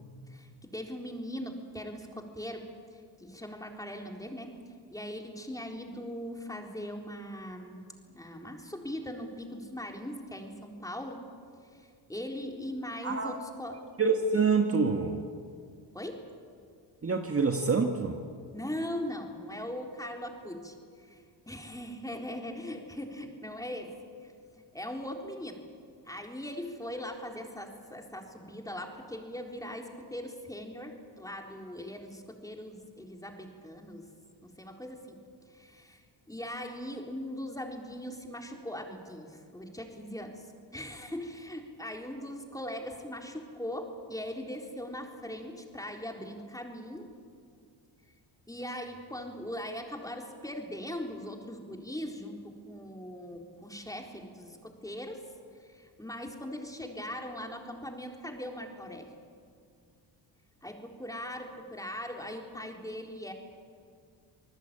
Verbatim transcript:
que teve um menino que era um escoteiro, que se chama Marco Aurélio, o nome dele, né? E aí ele tinha ido fazer uma, uma subida no Pico dos Marins, que é em São Paulo. Ele e mais ah, outros... Vila Santo! Oi? Ele é o que Vila Santo? Não, não, não é o Carlo Acuti. Não é esse. É um outro menino. Aí ele foi lá fazer essa, essa subida lá, porque ele ia virar escoteiro sênior, lá do, ele era dos escoteiros elisabetanos, não sei, uma coisa assim. E aí um dos amiguinhos se machucou, amiguinhos, ele tinha quinze anos. Aí um dos colegas se machucou, e aí ele desceu na frente para ir abrindo caminho. E aí, quando, aí acabaram se perdendo os outros guris, junto com, com o chefe dos escoteiros. Mas quando eles chegaram lá no acampamento, cadê o Marco Aurélio? Aí procuraram, procuraram, aí o pai dele é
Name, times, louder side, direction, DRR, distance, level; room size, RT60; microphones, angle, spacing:
voice 1, 0.3-2.6 2.9-4.5 4.9-7.8 8.1-11.2 11.7-13.8 15.9-16.2 18.5-23.9 24.2-25.6 26.1-34.1 34.4-35.2 35.5-47.1 48.5-55.2 55.6-59.1 60.6-63.3, left 1 dB, 5° left, 2 dB, 3.9 m, -40 dB
voice 2, 13.0-13.4 13.7-15.2 17.0-18.2, right 4 dB, 30° right, 4 dB, 1.8 m, -27 dB
26.0 x 19.5 x 8.9 m, 2.2 s
cardioid pair, 95°, 47 cm